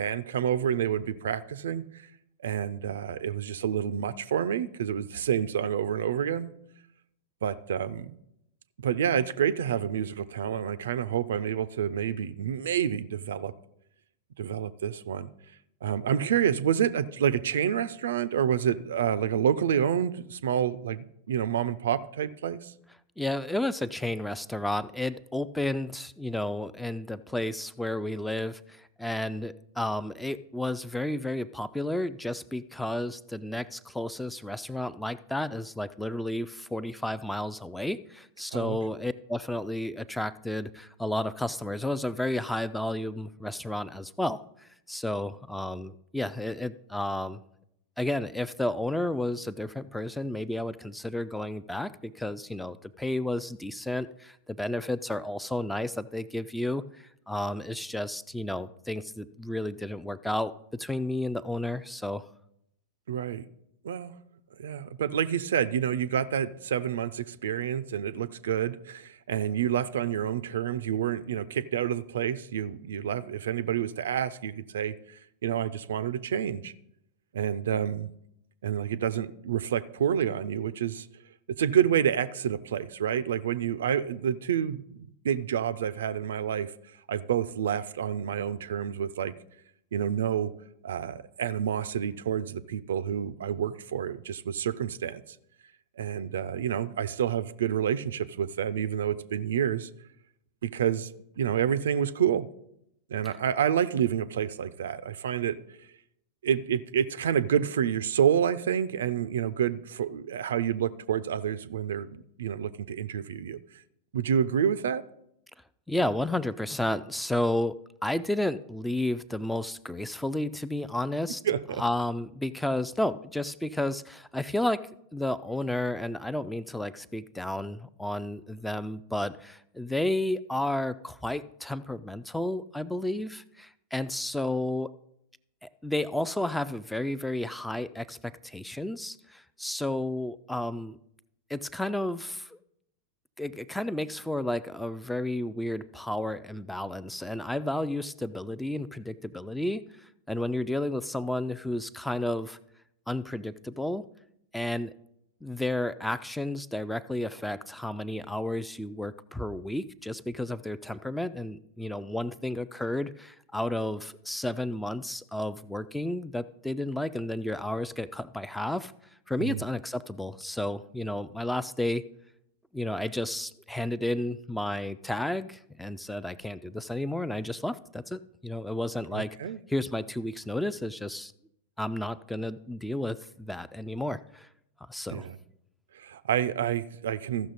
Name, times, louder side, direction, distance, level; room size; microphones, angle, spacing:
voice 1, 0.0-1.8 2.4-6.5 7.4-8.2 8.8-13.5 14.4-15.3 15.8-22.7 38.5-38.8 63.1-63.5 63.8-64.1 64.6-76.7 77.3-78.1 78.6-81.1 81.6-85.0 85.2-86.7 87.1-89.3 89.9-90.5 90.8-95.2 96.0-99.9 100.6-101.1 101.4-102.5 103.1-105.6 106.4-112.1 112.4-113.6 114.1-115.0 121.5-121.8 169.4-169.6 179.1-179.6 185.1-185.4 185.9-187.5, right 9 dB, 65° right, 0.4 m, -28 dB
voice 2, 23.2-47.4 48.0-62.2 115.9-121.4 121.8-134.9 135.6-141.0 141.5-142.6 143.4-152.6 153.1-154.0 154.5-154.9 155.4-168.9 169.3-172.0 172.7-179.4 179.7-181.3 181.8-184.5 184.9-185.3, left 1 dB, 5° left, 0.4 m, -32 dB
14.5 x 6.2 x 4.0 m
figure-of-eight pair, 90°, 0 cm